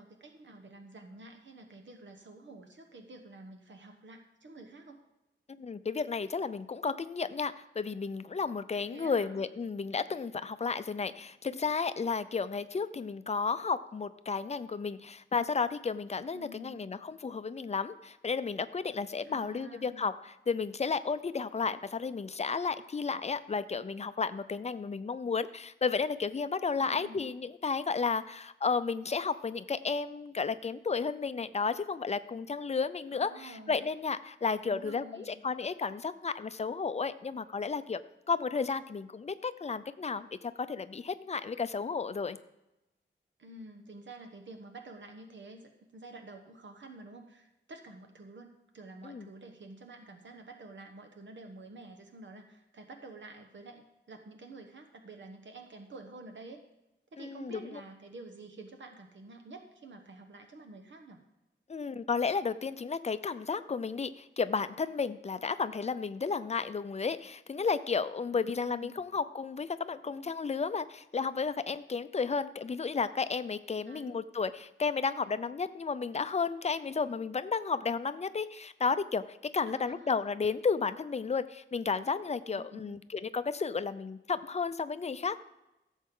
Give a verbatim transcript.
cái cách nào để làm giảm ngại hay là cái việc là xấu hổ trước cái việc là mình phải học lại trước người khác không? Ừm, cái việc này chắc là mình cũng có kinh nghiệm nha, bởi vì mình cũng là một cái Thế người á? người ừm, mình đã từng phải học lại rồi này. Thực ra ấy, là, kiểu, ngày trước thì mình có học một cái ngành của mình và sau đó thì, kiểu, mình cảm giác là cái ngành này Ừm. nó không phù hợp với mình lắm. Vậy nên là mình đã quyết định là sẽ bảo lưu cái việc À! học, rồi mình sẽ lại ôn thi để học lại và sau đây mình sẽ lại thi lại á, và, kiểu, mình học lại một cái ngành mà mình mong muốn. Bởi vậy nên là, kiểu, khi mà bắt đầu lại ấy, Ừm. thì những cái, gọi là, ờ, mình sẽ học với những cái em, gọi là, kém tuổi hơn mình này, đó, chứ không phải là cùng trang lứa với mình nữa. Ờ. Vậy nên nha, là, kiểu, Đúng thực ra cũng sẽ rồi. có những cái cảm giác ngại và xấu hổ ấy, nhưng mà có lẽ là, kiểu, qua một thời gian thì mình cũng biết cách làm cách nào để cho có thể là bị hết ngại với cả xấu hổ rồi. Ừm, tính ra là cái việc mà bắt đầu lại như thế gi giai đoạn đầu cũng khó khăn mà, đúng không? Tất cả mọi thứ luôn, kiểu là, mọi Ừm. thứ để khiến cho bạn cảm giác là bắt đầu lại mọi thứ nó đều mới mẻ, rồi xong đó là phải bắt đầu lại với lại gặp những cái người khác, đặc biệt là những cái em kém tuổi hơn ở đây ấy. Thế thì không Ừm, biết đúng rồi. là cái điều gì khiến cho bạn cảm thấy ngại nhất khi mà phải học lại trước mặt người khác nhỉ? Ừm, có lẽ là đầu tiên chính là cái cảm giác của mình đi, kiểu, bản thân mình là đã cảm thấy là mình rất là ngại rồi ấy. Thứ nhất là, kiểu, ừm, bởi vì rằng là mình không học cùng với cả các bạn cùng trang lứa mà, là học với cả các em kém tuổi hơn. Cái ví dụ như là các em ấy kém mình một Ừm. tuổi, các em ấy đang học đến năm nhất nhưng mà mình đã hơn các em ấy rồi mà mình vẫn đang học đại học năm nhất ấy. Đó, thì, kiểu, cái cảm giác đó lúc đầu À! nó đến từ bản thân mình luôn. Mình cảm giác như là, kiểu, ừm, Ừm. kiểu như, có cái sự, gọi là, mình chậm hơn so với người khác.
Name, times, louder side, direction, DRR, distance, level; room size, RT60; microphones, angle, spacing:
voice 1, 0.0-5.0 8.7-9.4 16.3-16.9 19.2-20.0 26.7-27.3 33.1-33.7 34.6-35.4 43.4-48.5 48.7-56.6 57.1-61.2 68.4-69.0 73.8-74.2 79.7-80.1 82.5-83.0, right 2 dB, 70° right, 5 dB, 1.0 m, -49 dB
voice 2, 5.6-38.0 38.3-42.4 49.0-49.3 57.2-57.8 61.7-85.4, left 5 dB, 35° left, 13 dB, 0.5 m, -33 dB
16.0 x 7.3 x 3.8 m, 0.95 s
wide cardioid pair, 120°, 20 cm